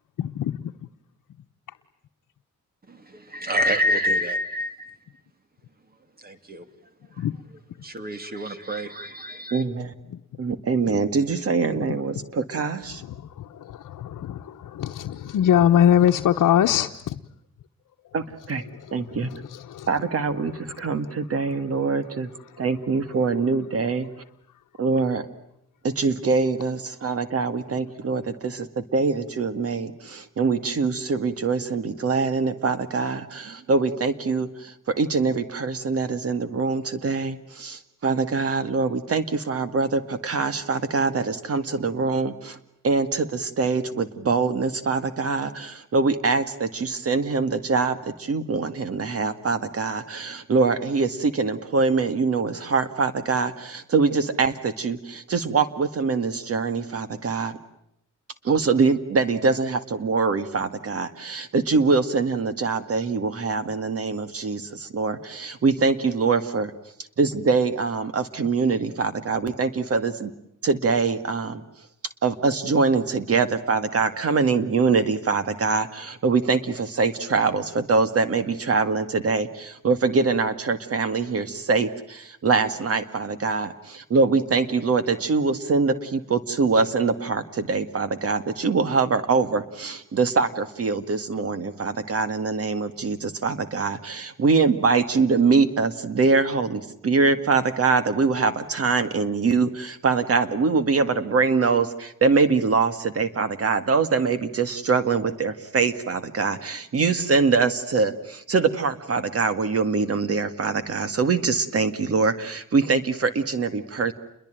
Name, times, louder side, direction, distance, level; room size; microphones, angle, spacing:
voice 1, 0.2-0.7 7.2-7.3 13.4-17.1 19.5-19.9, left 10 dB, 80° left, 1.1 m, -22 dB
voice 2, 2.9-5.0 6.2-6.6 7.2-7.3 7.8-9.6, equal, 30° right, 2.7 m, -27 dB
voice 3, 9.5-9.9 10.4-13.0 18.1-18.7 18.9-19.3 19.9-22.3 22.6-24.1 24.8-25.3 25.8-42.6 42.8-57.6 58.4-66.7 67.2-70.3 70.6-71.6 72.2-114.1, right 4 dB, 50° right, 1.9 m, -23 dB
29.0 x 22.5 x 9.1 m
wide cardioid pair, 130°, 31 cm